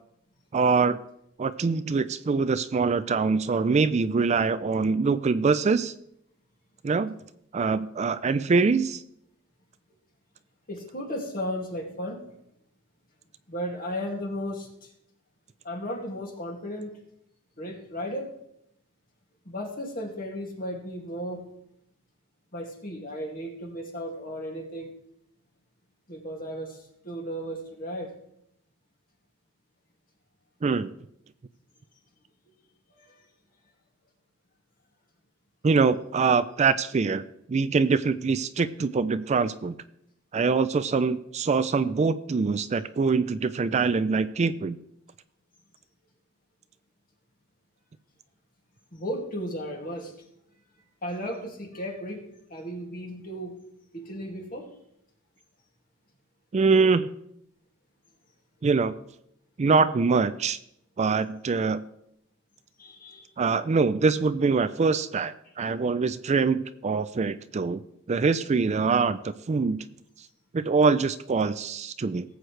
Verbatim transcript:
or or two to explore the smaller towns, or maybe rely on local buses, you know, uh, uh, and ferries. A scooter sounds like fun, but I am the most. I'm not the most confident ri- rider. Buses and ferries might be more my speed. I hate to miss out on anything because I was too nervous to drive. Hmm. You know, uh, that's fair. We can definitely stick to public transport. I also some saw some boat tours that go into different islands like Cape Verde. Boat tours are a must. I love to see Capri. Have you been to Italy before? Mm, you know, not much, but uh, uh, no, this would be my first time. I have always dreamt of it, though. The history, the art, the food, it all just calls to me.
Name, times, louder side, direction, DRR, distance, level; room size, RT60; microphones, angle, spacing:
voice 1, 0.5-1.0 1.4-5.9 6.8-7.1 7.5-9.0 30.6-30.9 35.6-37.2 37.5-39.7 40.3-44.8 56.5-57.1 58.6-58.9 59.6-60.6 61.0-61.8 63.4-67.8 68.1-69.8 70.5-72.2, right 4 dB, 35° right, 13 dB, 0.4 m, -24 dB
voice 2, 10.7-12.2 13.5-14.9 15.6-17.0 17.6-18.3 19.5-21.4 22.5-24.9 26.1-28.1 32.9-33.1 48.9-50.1 51.0-52.2 52.5-53.6 53.9-54.7 62.8-63.3, equal, 45° left, 1 dB, 2.3 m, -35 dB
18.5 x 7.9 x 3.3 m, 0.76 s
head